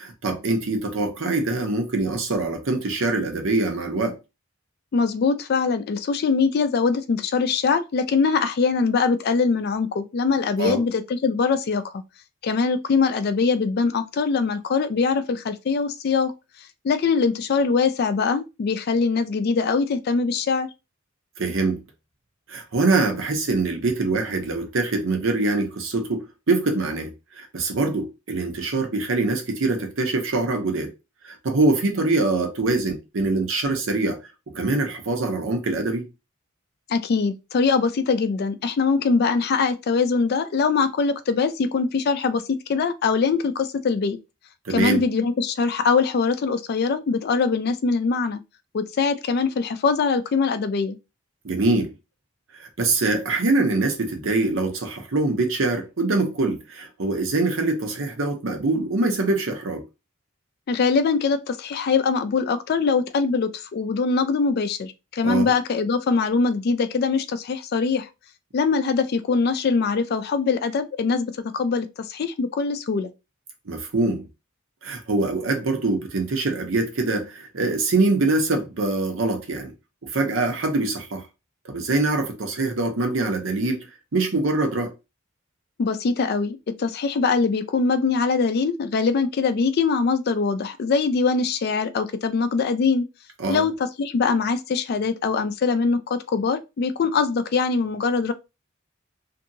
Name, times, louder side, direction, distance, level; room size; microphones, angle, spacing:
voice 1, 0.0-4.2 10.6-10.8 21.4-21.8 22.5-30.9 31.2-34.2 34.5-36.0 44.6-45.0 51.4-51.9 52.6-59.8 65.2-65.5 73.7-74.2 74.8-79.7 80.0-81.2 81.6-83.9 84.1-84.9 93.4-93.7, right 2 dB, 65° right, 0.7 m, -24 dB
voice 2, 4.9-12.0 12.4-16.3 16.8-20.7 36.9-44.2 44.7-48.4 48.7-51.0 60.7-68.1 68.5-73.1 85.8-93.1 93.5-98.3, left 4 dB, 50° left, 0.3 m, -22 dB
2.7 x 2.6 x 2.6 m
head